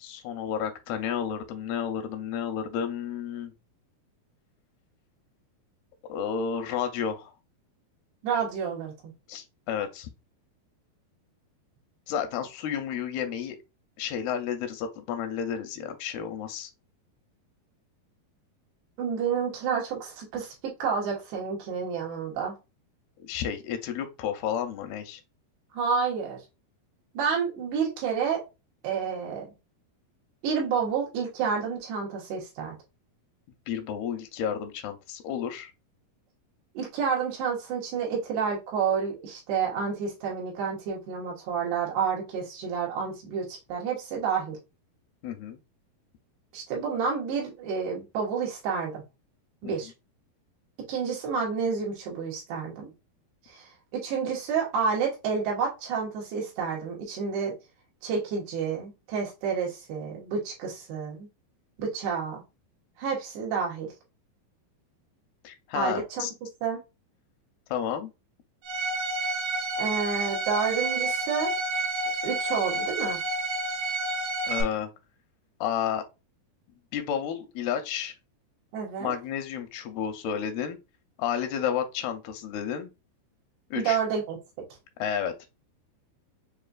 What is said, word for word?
Son olarak da ne alırdım, ne alırdım, ne alırdım? Ee, radyo. Radyo alırdım. Evet. Zaten suyu muyu yemeği şeyle hallederiz, atadan hallederiz ya. Bir şey olmaz. Benimkiler çok spesifik kalacak seninkinin yanında. Şey, Etiluppo falan mı ne? Hayır. Ben bir kere eee, bir bavul ilk yardım çantası isterdim. Bir bavul ilk yardım çantası olur. İlk yardım çantasının içinde etil alkol, işte antihistaminik, antiinflamatuarlar, ağrı kesiciler, antibiyotikler hepsi dahil. Hı hı. İşte bundan bir e, bavul isterdim. Bir. İkincisi magnezyum çubuğu isterdim. Üçüncüsü alet eldevat çantası isterdim. İçinde çekici, testeresi, bıçkısı, bıçağı hepsi dahil. Ha, Alet çantası. tamam. Ee, dördüncüsü üç oldu değil mi? Ee, aa, bir bavul ilaç, Evet. magnezyum çubuğu söyledin, alet edevat çantası dedin. Üç. Dörde geçtik. Evet.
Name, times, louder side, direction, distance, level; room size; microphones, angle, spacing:
voice 1, 0.0-3.5 6.1-7.3 9.3-10.1 12.1-13.6 14.0-16.7 23.2-25.2 33.7-35.7 45.2-45.6 49.6-49.7 65.4-66.3 67.7-68.1 74.5-74.9 75.6-76.0 76.9-78.1 79.0-80.8 81.2-82.9 83.7-84.0 85.0-85.3, left 8 dB, 85° left, 2.5 m, -31 dB
voice 2, 8.2-8.9 19.0-22.5 25.7-26.4 27.2-28.4 28.8-29.5 30.4-32.8 36.8-44.6 46.5-49.0 49.6-49.9 50.9-52.9 53.5-57.5 58.0-61.3 61.8-62.4 63.0-63.9 65.7-66.3 66.6-66.8 69.8-71.5 72.2-73.2 78.7-79.1 83.8-84.4, right 6 dB, 85° right, 3.6 m, -29 dB
Bowed string instrument, 68.6-74.6, right 2 dB, 70° right, 2.8 m, -29 dB
7.4 x 2.7 x 2.4 m
omnidirectional pair, 4.6 m